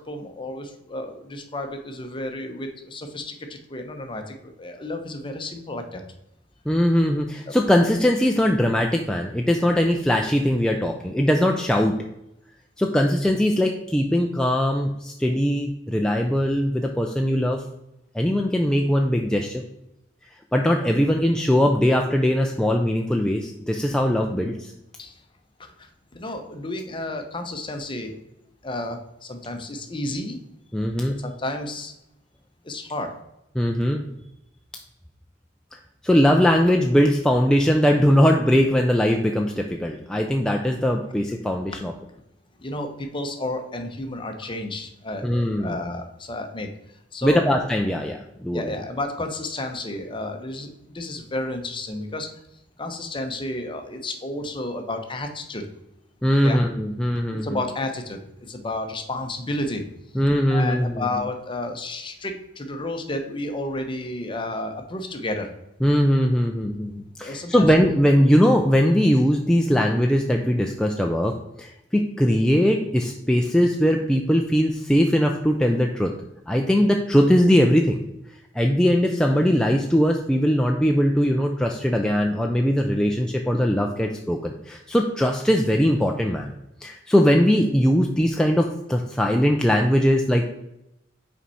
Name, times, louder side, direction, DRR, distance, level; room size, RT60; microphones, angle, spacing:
voice 1, 0.1-6.0 7.5-7.6 25.0-25.2 25.8-28.2 28.6-30.4 31.2-31.9 32.6-33.2 42.6-46.7 47.1-47.5 48.5-52.3 52.8-55.6 56.4-56.6 57.4-59.9 60.5-65.5 67.2-67.7, left 2 dB, 25° left, 5 dB, 0.8 m, -31 dB
voice 2, 6.7-12.0 12.8-17.6 18.1-19.6 20.5-24.7 30.7-31.2 33.6-34.0 36.0-41.9 45.2-45.8 47.2-48.7 56.2-57.6 60.1-61.1 65.8-71.3 71.6-76.1 76.5-78.0 78.5-86.5 86.8-90.5, equal, 5° left, 1 dB, 0.4 m, -20 dB
5.8 x 4.4 x 4.1 m, 0.85 s
head